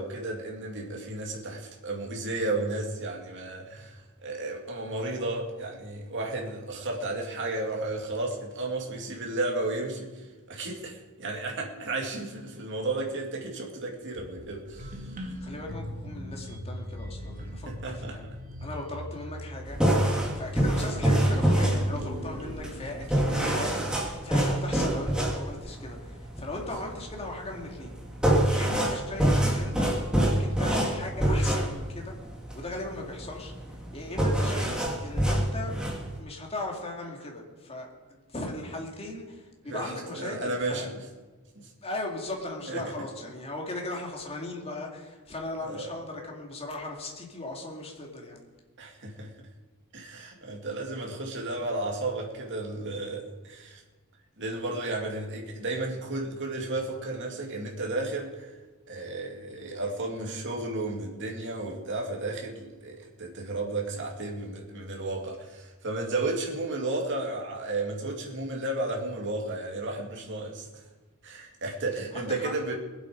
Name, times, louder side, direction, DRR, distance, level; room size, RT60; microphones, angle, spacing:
voice 1, 0.0-15.2 17.7-18.2 39.7-40.9 41.6-41.7 42.7-42.8 45.6-45.9 48.8-49.3 49.9-53.8 54.4-58.5 58.9-70.7 71.2-72.7, right 2 dB, 55° right, 0 dB, 2.5 m, -33 dB
sound 1, 14.2-23.3, equal, 40° right, 1.8 m, -40 dB
voice 2, 15.4-18.2 18.6-19.8 20.4-28.0 28.5-32.1 32.5-35.8 36.1-40.9 41.8-48.4 72.1-72.6, left 2 dB, 30° left, 0 dB, 2.4 m, -38 dB
scratch door, 19.7-36.2, right 1 dB, 5° right, 2.2 m, -26 dB
21.5 x 8.2 x 5.2 m, 1.3 s
head